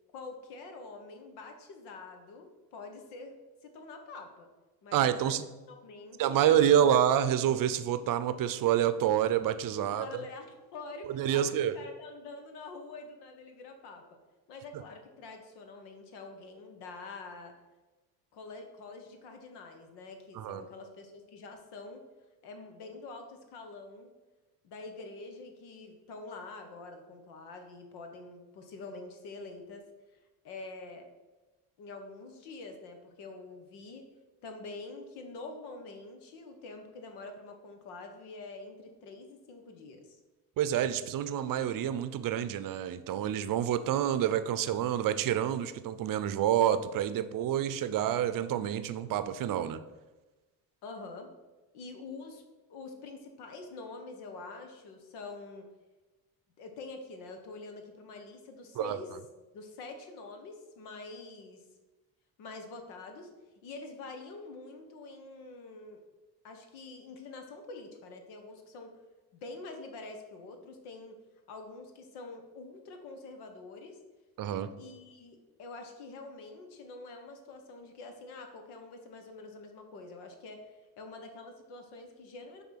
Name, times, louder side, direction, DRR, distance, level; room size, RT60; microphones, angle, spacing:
voice 1, 0.1-3.4 3.6-4.5 4.8-5.3 5.7-6.8 7.1-7.2 9.8-14.0 14.5-17.5 18.3-22.0 22.4-24.1 24.6-29.8 30.4-31.0 31.8-34.1 34.4-40.2 50.8-51.3 51.7-52.4 52.7-55.7 56.6-59.1 59.5-61.6 62.4-63.3 63.6-66.0 66.4-68.9 69.3-71.2 71.5-74.0 74.8-82.6, left 3 dB, 90° left, 5 dB, 1.2 m, -46 dB
voice 2, 4.9-5.4 6.2-10.1 11.1-11.7 20.4-20.6 40.6-49.8 58.8-59.0 74.4-74.7, right 10 dB, 55° right, 13 dB, 0.6 m, -28 dB
6.0 x 3.8 x 5.7 m, 1.2 s
cardioid pair, 85°, 39 cm